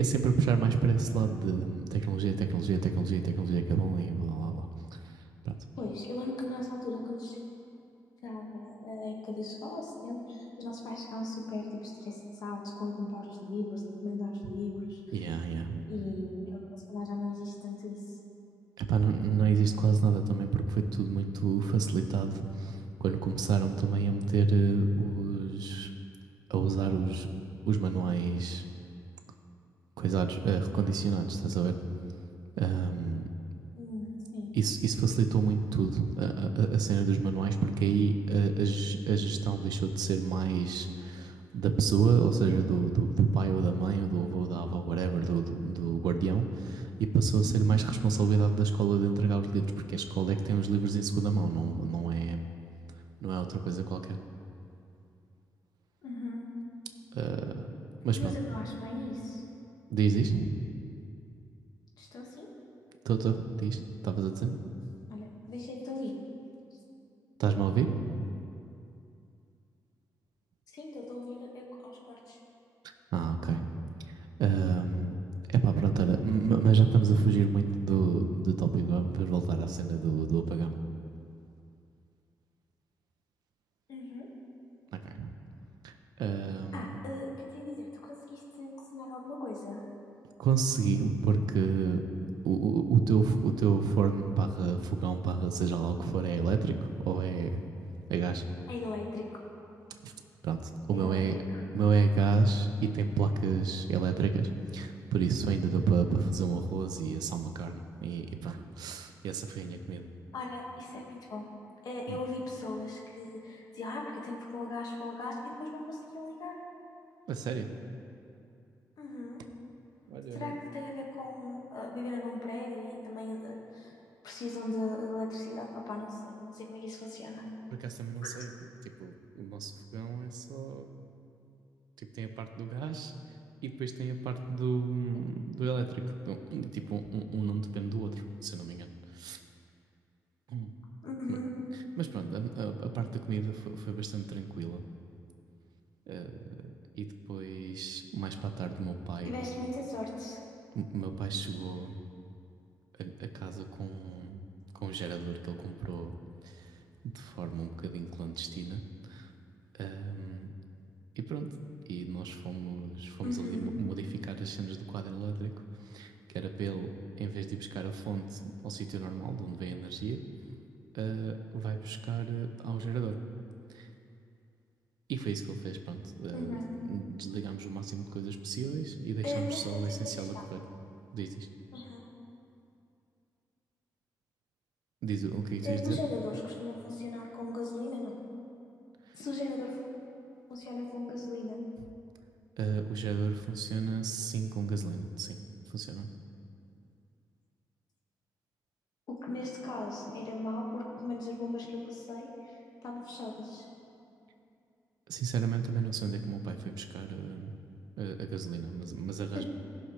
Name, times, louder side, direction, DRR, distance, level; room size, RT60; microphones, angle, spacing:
voice 1, 0.0-5.1 5.4-5.6 15.1-15.8 18.8-25.9 26.5-27.3 27.7-28.6 30.0-31.7 32.6-33.3 34.5-52.5 53.2-54.2 57.1-57.7 58.0-58.4 59.9-60.6 63.0-64.6 67.4-68.0 73.1-73.7 74.2-75.2 75.5-80.8 84.9-85.3 85.8-85.9 86.2-87.0 90.4-92.1 92.4-97.6 98.1-98.4 100.0-100.1 100.4-101.4 101.7-110.1 112.1-112.2 117.3-117.7 120.1-120.6 127.7-128.5 129.0-130.9 132.1-133.1 133.6-138.9 139.1-139.4 140.5-140.7 141.3-141.4 142.0-144.8 146.1-149.3 150.7-151.9 153.0-154.4 154.8-156.1 156.4-156.6 157.0-158.8 159.1-159.3 159.7-160.5 161.2-161.5 161.9-165.5 165.9-166.9 167.2-170.2 170.9-173.1 173.7-173.9 175.1-176.6 176.9-180.6 181.1-181.5 185.0-186.0 192.6-195.4 195.7-196.1 205.1-207.5 208.0-209.4, right 5 dB, 85° right, 8 dB, 0.6 m, -30 dB
voice 2, 5.8-7.4 8.2-15.0 15.9-18.0 33.7-34.5 47.4-47.9 56.0-56.5 58.1-59.4 62.0-62.5 65.1-66.2 70.7-72.4 83.9-84.3 86.7-89.8 98.7-99.3 100.9-101.2 101.5-101.6 110.3-111.5 111.8-116.6 119.0-119.4 120.3-123.9 124.2-127.4 128.2-128.4 141.0-141.5 149.2-150.4 163.2-163.7 176.3-176.7 179.2-180.5 181.7-182.0 185.6-188.2 189.1-189.8 190.5-191.6 199.1-202.6 202.8-203.7 209.3-209.4, left 2 dB, 75° left, -1 dB, 1.7 m, -38 dB
15.5 x 6.4 x 3.2 m, 2.6 s
cardioid pair, 60°, 7 cm